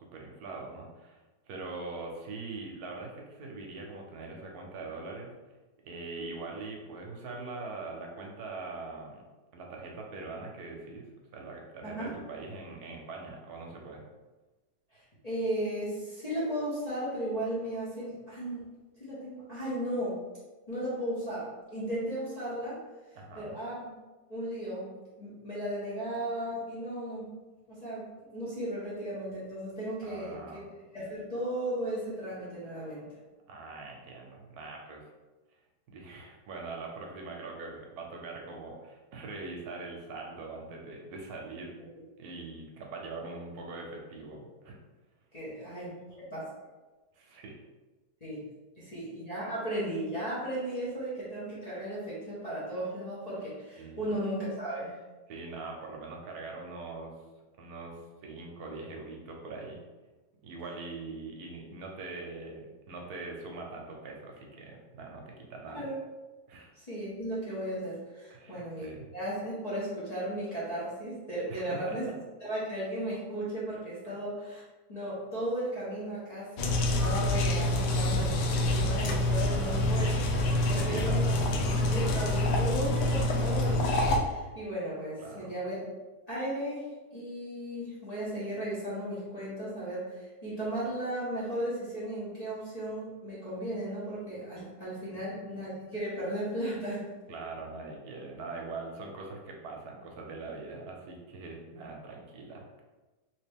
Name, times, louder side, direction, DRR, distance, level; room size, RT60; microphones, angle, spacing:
voice 1, 0.0-5.3 5.8-9.2 9.5-14.1 23.2-23.6 30.0-30.6 33.5-35.0 35.9-41.8 42.2-44.8 47.1-47.6 53.8-54.1 55.3-57.2 57.6-59.8 60.4-65.9 66.5-66.7 68.3-69.1 71.5-72.1 74.0-74.2 79.5-79.9 80.6-81.4 85.2-85.5 95.1-95.2 97.3-102.8, right 3 dB, 75° right, 0 dB, 1.1 m, -42 dB
voice 2, 11.8-12.1 14.9-18.7 19.0-20.2 20.7-22.8 23.3-23.9 24.3-24.9 25.2-27.3 27.7-30.6 30.9-33.1 45.3-45.9 46.3-46.4 48.2-48.5 48.8-54.9 65.7-66.0 66.8-72.1 72.4-74.6 74.9-80.1 80.7-81.3 81.9-83.8 84.1-85.8 86.3-97.1, right 1 dB, 30° left, -9 dB, 0.8 m, -35 dB
sound 1, 76.6-84.2, left 1 dB, 90° left, 1.2 m, -27 dB
2.9 x 2.9 x 3.4 m, 1.2 s
omnidirectional pair, 1.7 m